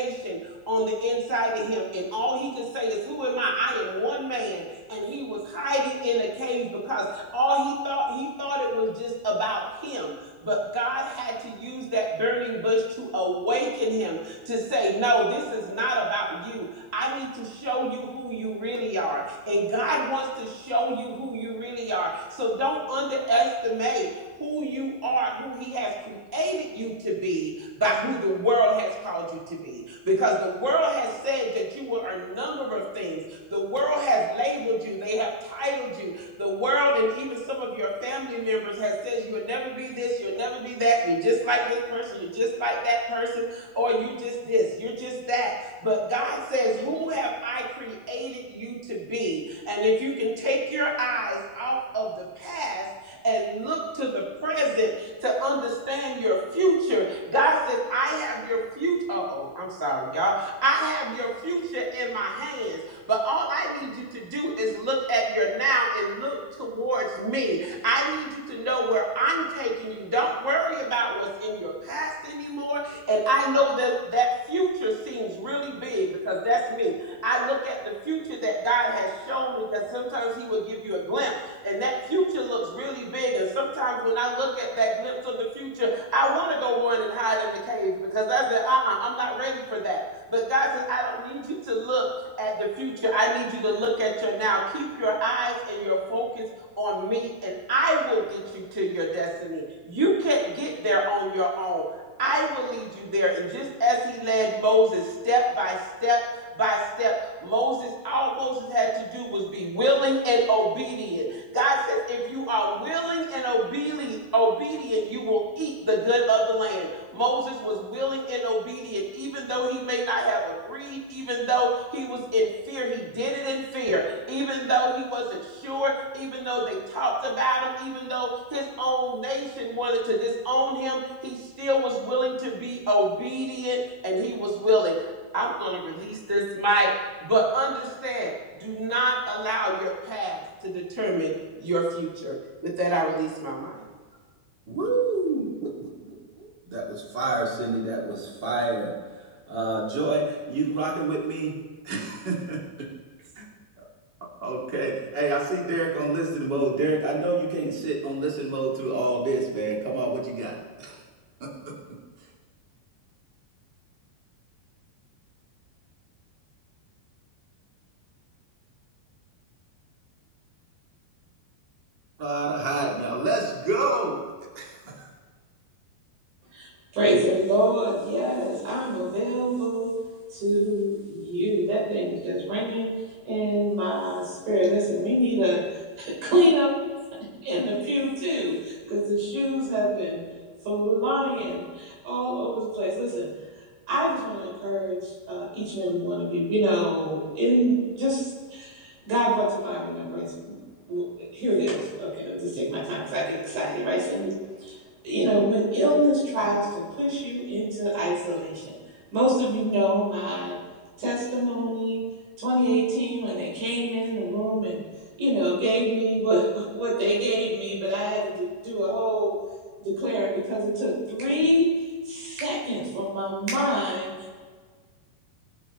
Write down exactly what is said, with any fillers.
on the inside of him, and all he could say is, who am I? I am one man. And he was hiding in a cave because all he thought, he thought it was just about him. But God had to use that burning bush to awaken him, to say, no, this is not about you. I need to show you who you really are. And God wants to show you who you really are. So don't underestimate who you are, who he has created you to be, by who the world has called you to be. Because the world has said that you were a number of things. The world has labeled you. They have titled you. The world, and even some of your family members, have said you will never be this, you'll never be that, you're just like this person, you're just like that person, or you just this, you're just that. But God says, who have I created you to be? And if you can take your eyes out of the past and look to the present to understand your future, God says, I have your future. Uh-oh, I'm sorry, y'all. I have your future in my hands. But all I need you to do is look at your now and look towards me. I need you to know where I'm taking you. Don't worry about what's in your past anymore. And I know that that future seems really big, because that's me. I look at the future that God has shown me, because sometimes he will give you a glimpse. And that future looks really big. And sometimes when I look at that glimpse of the future, I want to go run and hide in the cave, because I said, uh-uh, I'm not ready for that. But God says, I don't need you to look at the future. I need you to look at your now. Keep your eyes and your focus on me, and I will get you to your destiny. You can't get there on your own. I will lead you there. And just as he led Moses step by step by step, Moses, all Moses had to do was be willing and obedient. God says, if you are willing and obedient, obedient, you will eat the good of the land. Moses was willing and obedient, even though he may not have agreed, even though he was in fear. He did it in fear, even though he wasn't sure, even though they talked about him, even though his own nation wanted to disown him, he still was willing to be obedient, and he was willing. I'm going to release this mic, but understand, do not allow your past to determine your future. With that, I release my mic. Woo! That was fire, Cindy. That was fire. Uh, Joy, you rocking with me? Okay. Hey, I see Derek on listen mode. Derek, I know you can't sit on listen mode through all this, man. Come on, what you got? Uh, hi, now let's go. Praise the Lord. Yes, I'm available to you. That thing is just ringing in my spirit. Listen, we need to clean up in the pew too, because the shoes have been flying all over the place. Listen, I just want to encourage uh, each and every one of you. You know, in just God brought to my remembrance. Here it is. Okay, I'll just take my time because I get excited, right? So, you know, when illness tries to push you into isolation, most of you know my testimony, twenty eighteen, when they came in the room and, you know, gave me what, what they gave me, but I had to do a whole declare because it took three seconds for my mind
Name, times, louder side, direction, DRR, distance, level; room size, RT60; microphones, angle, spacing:
voice 1, 0.0-10.1 10.4-90.0 90.3-92.1 92.4-96.4 96.8-138.3 138.6-142.3 142.6-143.8, right 1 dB, 10° right, -3 dB, 1.1 m, -26 dB
voice 2, 144.7-149.0 149.5-151.6 151.8-152.6 153.4-153.5 154.4-160.9 161.4-162.0 172.2-174.2 174.5-175.1, right 3 dB, 30° right, -3 dB, 2.5 m, -28 dB
voice 3, 176.5-180.0 180.3-182.9 183.3-186.7 187.1-190.2 190.7-193.3 193.9-200.6 200.9-204.3 204.6-204.8 205.0-208.8 209.1-210.6 211.0-212.0 212.4-214.8 215.2-219.4 219.8-221.7 222.1-224.3, equal, 75° right, -3 dB, 6.4 m, -25 dB
23.5 x 8.0 x 3.8 m, 1.5 s
omnidirectional pair, 5.1 m